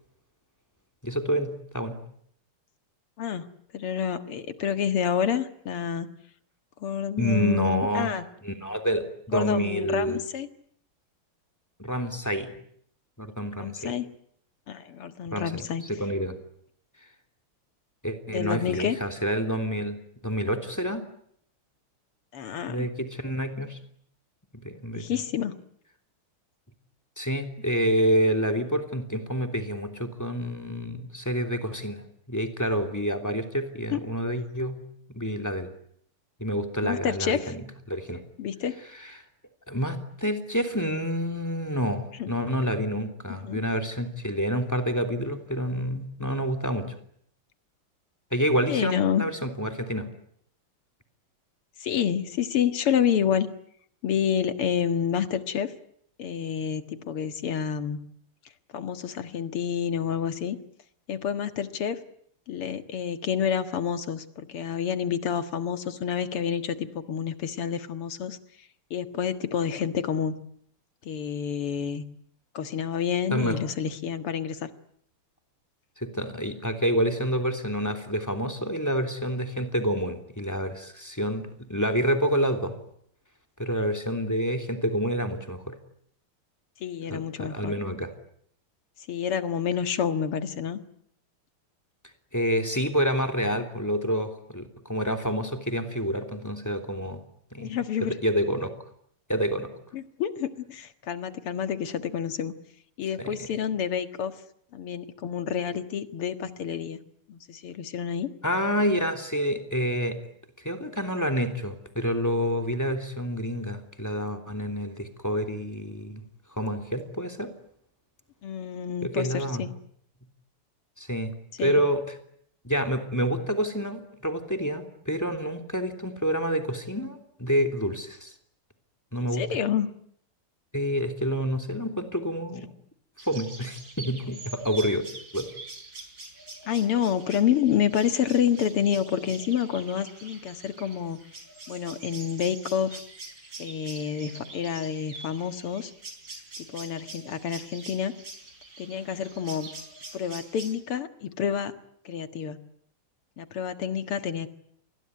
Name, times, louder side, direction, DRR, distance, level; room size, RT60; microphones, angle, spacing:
voice 1, 1.0-2.0 7.2-8.1 8.4-10.2 11.8-12.5 13.2-13.9 15.3-16.3 18.0-20.0 20.2-21.1 22.7-23.8 24.6-25.2 27.2-34.8 35.1-35.7 36.4-37.6 37.9-38.2 39.7-46.9 48.3-50.1 73.3-73.6 76.0-82.8 83.6-85.8 87.1-88.1 92.3-97.2 97.5-97.7 98.0-98.7 99.3-99.7 103.2-103.3 108.4-110.2 110.6-116.2 116.5-117.5 119.0-119.6 121.0-122.2 122.6-128.3 129.1-129.4 130.7-132.7 133.2-135.1 135.3-135.5, equal, 10° left, 7 dB, 3.0 m, -28 dB
voice 2, 3.7-6.1 6.8-8.2 9.3-10.5 13.6-14.1 14.7-15.8 18.3-19.0 22.3-22.9 24.9-25.6 33.9-34.0 36.8-37.5 38.4-38.8 42.2-42.3 43.3-43.6 48.7-49.2 51.8-53.5 54.0-55.7 56.2-58.0 58.7-60.6 61.1-62.0 62.5-70.3 71.0-72.1 72.5-74.7 86.8-87.8 89.1-90.8 97.6-98.2 99.9-102.5 103.0-104.4 104.7-107.0 107.3-108.3 118.4-119.7 121.6-121.8 129.2-129.9 136.7-141.2 141.7-143.0 143.6-145.9 146.6-148.1 148.8-149.7 150.1-151.7 152.0-152.6 153.4-154.5, left 8 dB, 80° left, 9 dB, 2.6 m, -28 dB
sound 1, 133.2-150.8, right 3 dB, 55° right, 4.8 m, -44 dB
28.5 x 21.0 x 9.4 m, 0.68 s
omnidirectional pair, 2.4 m